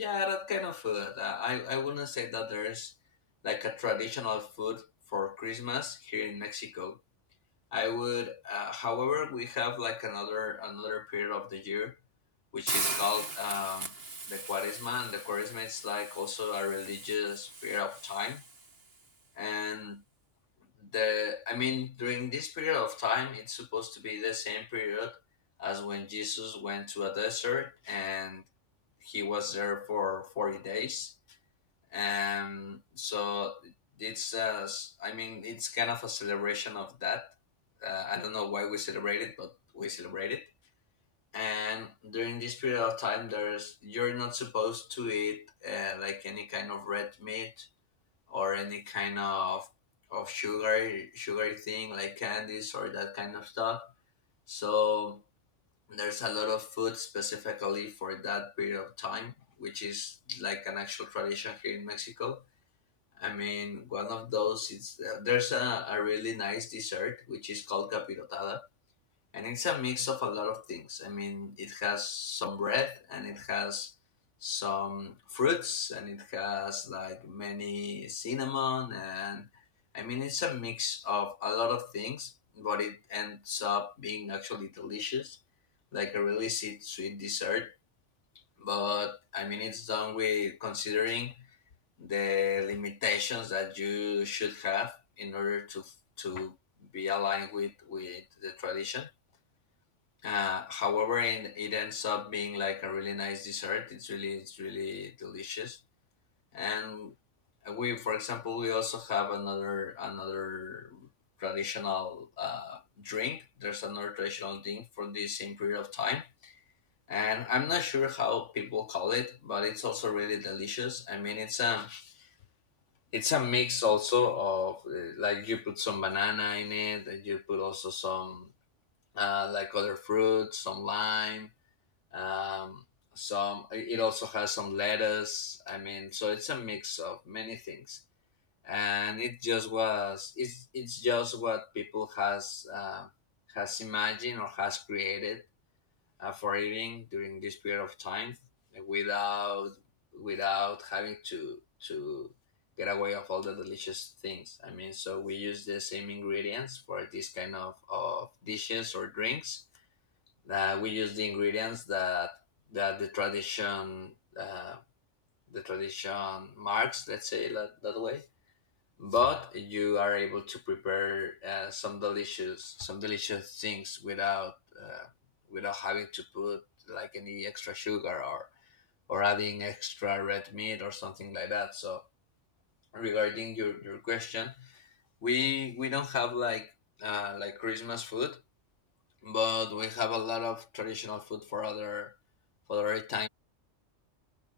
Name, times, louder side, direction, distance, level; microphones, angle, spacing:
voice 1, 0.0-2.9 3.4-4.9 5.1-7.0 7.7-12.0 12.5-13.9 14.3-18.4 19.4-20.0 20.8-25.2 25.6-28.4 29.0-31.1 31.9-37.3 37.8-40.5 41.3-47.7 48.3-49.7 50.1-53.9 54.5-55.2 55.9-62.4 63.2-68.7 69.3-73.9 74.4-79.5 79.9-85.4 85.9-87.7 88.6-91.5 92.0-96.6 96.8-99.1 100.2-105.8 106.5-107.1 107.6-111.1 111.4-116.6 117.1-122.3 123.1-128.5 129.1-131.5 132.1-132.8 133.1-138.0 138.6-143.1 143.5-145.5 146.2-148.4 148.7-149.8 150.1-152.3 152.8-159.6 160.4-162.4 162.7-164.8 165.5-168.3 169.0-175.1 175.5-178.5 179.1-182.1 182.9-184.9 185.2-186.7 187.0-188.4 189.2-192.2 192.7-193.3, left 7 dB, 80° left, 1.5 m, -33 dB
Hiss, 12.7-18.7, right 3 dB, 55° right, 2.4 m, -39 dB
omnidirectional pair, 1.2 m